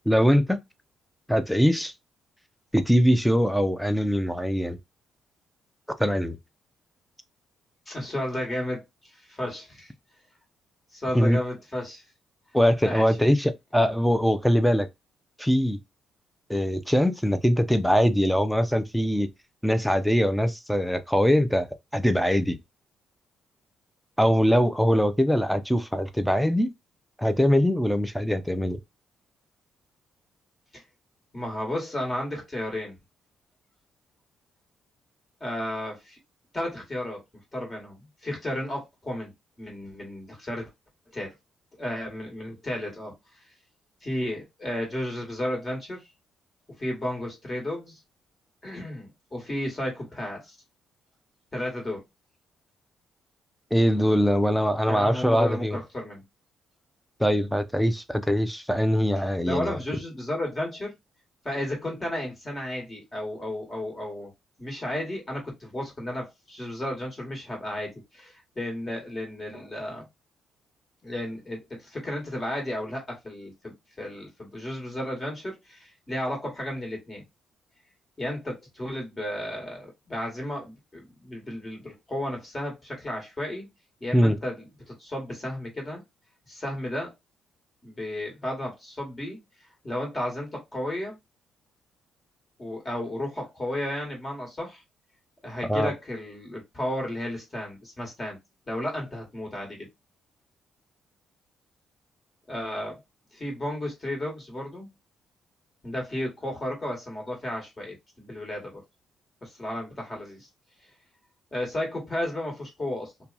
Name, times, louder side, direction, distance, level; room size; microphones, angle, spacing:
voice 1, 0.1-0.6 1.3-1.9 2.7-4.8 6.0-6.4 11.1-11.4 12.5-14.9 15.4-15.8 16.5-19.3 19.6-21.7 21.9-22.6 24.2-26.7 27.2-28.8 53.7-55.8 57.2-59.8 84.1-84.4 95.7-95.9, equal, ahead, 0.5 m, -22 dB
voice 2, 7.9-9.9 10.9-12.0 12.8-13.3 30.7-30.8 31.3-33.0 35.4-36.2 36.5-37.2 37.5-39.3 39.6-40.7 41.1-41.3 41.8-43.1 44.0-46.0 46.8-48.0 48.6-50.6 51.5-52.0 54.9-56.2 59.1-60.9 61.4-64.3 64.6-70.1 71.0-77.2 78.2-83.7 84.0-86.0 86.5-87.1 87.8-89.4 89.8-91.2 92.6-94.8 95.4-98.4 98.7-99.9 102.5-103.0 103.3-104.9 105.8-108.8 109.4-110.5 111.5-113.1, left 1 dB, 25° left, 1.5 m, -33 dB
2.8 x 2.3 x 2.4 m
cardioid pair, 90°, 0 cm